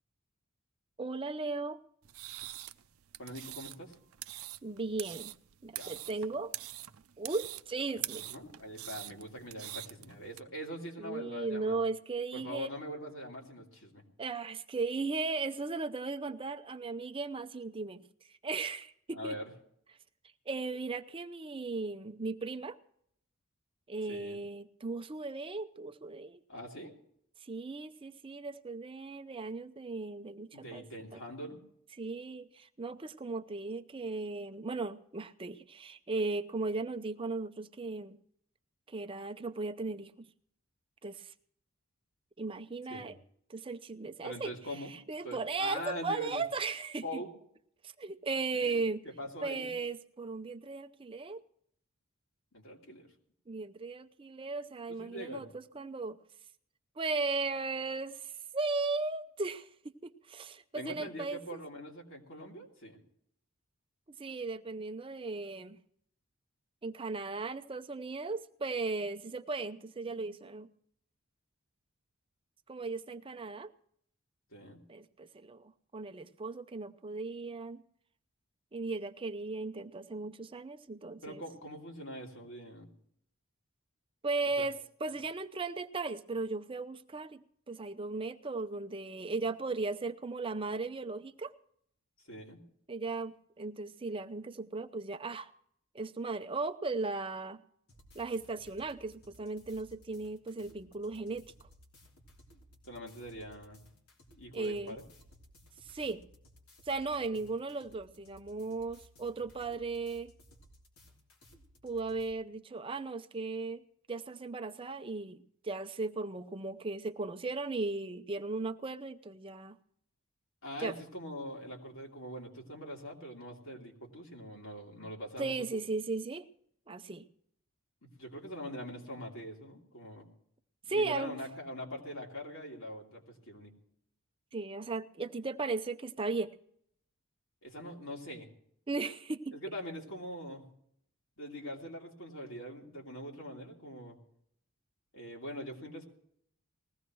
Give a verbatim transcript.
Hola Leo, Hola Nico, ¿cómo estás? bien, ya te tengo un chisme. ¿No? Ahí está, me gusta que me llamen para chismear. Eso, eso sí es una verdadera Sí, no, llamada. es que Por favor, no dije, me vuelvas a llamar si no es chisme. ah, es que dije, eso se lo tengo que contar a mi amiga más íntima. A ver, Eh, mira que mi, mi prima sí. eh, tuvo su bebé, tuvo su bebé. Ah, sí. Sí, sí, sí, después de, de años de, de lucha, De pues, pa- intentándolo. sí, no, pues como te dije que, bueno, te dije, eh, como ella nos dijo a nosotros que, que era, que no podía tener hijos, entonces, imagina, Sí. entonces el chisme se Pero hace, entonces, ¿cómo? Eh, por Pues, eso, ah, por sí, sí. eso, Pou, ¿qué Eh, pasó ahí? pues, por un vientre de alquiler, Entra alquiler. vientre de alquiler, o sea, Eso es imagina legal. nosotros cuando, pues, sí. Pues Tengo en el entendido que país, por lo menos acá en Colombia, sí. sí, dependiendo de, en Canadá, en Estados Unidos, pues sí se puede, entonces ella lo hizo, ¿no? Como ella está en Canadá, Sí. pues, pues se lo, con el esposo que no podían, y ella quería, intentó hace muchos años, Pero ¿cómo, entonces, cómo funciona eso de, o sea, pues, pues ella no entró en detalles, pero yo fui a buscar y pues hay dos métodos donde ella podría ser como la madre biológica. sí, Ella, entonces, si le hacen que su prueba, pues ya, ah, es tu madre. O pues la, la gestacional, que supuestamente no se tiene pues el vínculo genético. solamente sería hijo de tu padre? Eh, sí, o sea, no, de ninguno de los dos. Digamos, otro padre pudo haber dicho, ah, no, es que ya estás embarazada y ya se formó como que se conocieron y dieron un acuerdo y entonces ya, Ah, ya. ese es como el acuerdo de como, bueno, tú estás embarazada, pero no vas a tener el hijo tú, sino no, no los vas a dar Sí, sí, nosotros. sí, sí, sí, así. Yo creo que es la manera menos traumática de eso, ¿no? Como Sí, liberan a una, ca- a una parte de la carga y la otra pues quiere un hijo. sí, o sea, ¿y a ti te parece que está bien? Esa no, no sé. Es que también es como desligarse de la responsabilidad de alguna u otra manera, como, eh, bueno, yo fui, irres-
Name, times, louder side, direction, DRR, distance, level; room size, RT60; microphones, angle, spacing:
voice 1, 1.0-1.8 4.6-5.3 5.6-6.5 7.2-8.2 11.0-12.7 14.2-18.0 18.4-19.4 20.5-22.8 23.9-26.4 27.4-30.8 31.1-31.2 32.0-38.2 38.9-40.1 41.0-41.3 42.4-43.1 43.5-44.5 44.9-47.2 48.0-49.0 49.4-51.4 53.5-56.2 57.0-61.4 64.2-65.8 66.8-70.7 72.7-73.7 74.9-77.8 78.7-81.4 84.2-91.5 92.9-95.5 95.9-97.6 98.1-101.4 104.5-105.0 105.8-106.2 106.9-110.3 111.8-113.8 114.1-119.8 120.8-120.9 125.4-126.5 126.9-127.2 130.9-131.4 134.5-136.5 138.9-139.6, right 3 dB, 25° right, 10 dB, 0.6 m, -37 dB
sound 1, 2.0-10.4, right 16 dB, 75° right, 0.5 m, -44 dB
voice 2, 3.2-3.9 5.8-6.0 8.1-11.8 12.3-14.0 19.1-19.5 24.1-24.4 26.5-26.9 30.5-31.6 42.9-43.1 44.2-44.9 45.2-46.4 47.0-47.3 48.5-48.7 49.0-49.7 52.5-53.1 54.9-55.5 60.7-63.0 74.5-74.8 81.2-82.9 84.6-84.7 92.3-92.6 102.9-103.8 104.4-105.0 107.3-107.4 120.6-125.5 128.0-130.3 130.9-133.7 137.6-138.5 139.5-140.6 141.4-144.2 145.1-146.1, equal, 65° left, -1 dB, 3.0 m, -43 dB
sound 2, 97.9-112.3, equal, 85° left, 3.2 m, -60 dB
20.0 x 16.0 x 3.1 m, 0.67 s
head